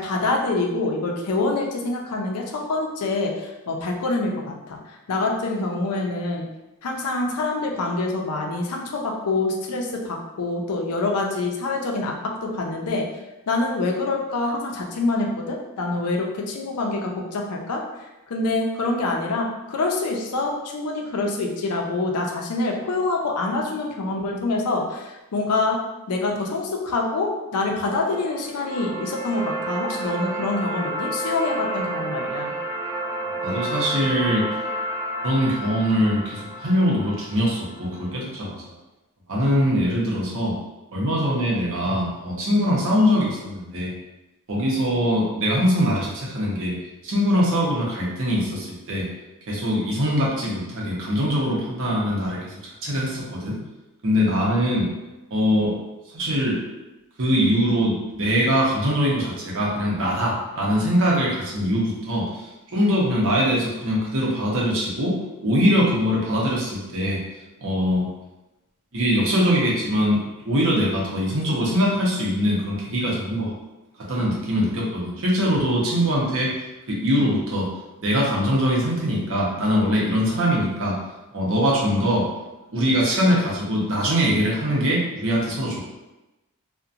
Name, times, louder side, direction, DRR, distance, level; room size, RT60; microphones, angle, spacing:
voice 1, 0.0-6.4 6.8-13.1 13.5-17.8 18.3-25.8 26.1-32.5, left 2 dB, 85° left, 1 dB, 0.5 m, -26 dB
sound 1, 28.0-38.1, right 1 dB, 20° right, 0.9 m, -30 dB
voice 2, 33.4-34.5 35.2-38.7 39.3-40.6 40.9-43.9 44.5-46.8 47.0-49.1 49.5-53.6 54.0-54.9 55.3-55.7 56.1-56.6 57.2-65.1 65.4-67.2 67.6-68.0 68.9-73.5 74.0-76.5 76.9-77.7 78.0-81.0 81.3-82.3 82.7-85.8, equal, 60° right, -3 dB, 0.7 m, -22 dB
2.7 x 2.1 x 2.4 m, 1.0 s
head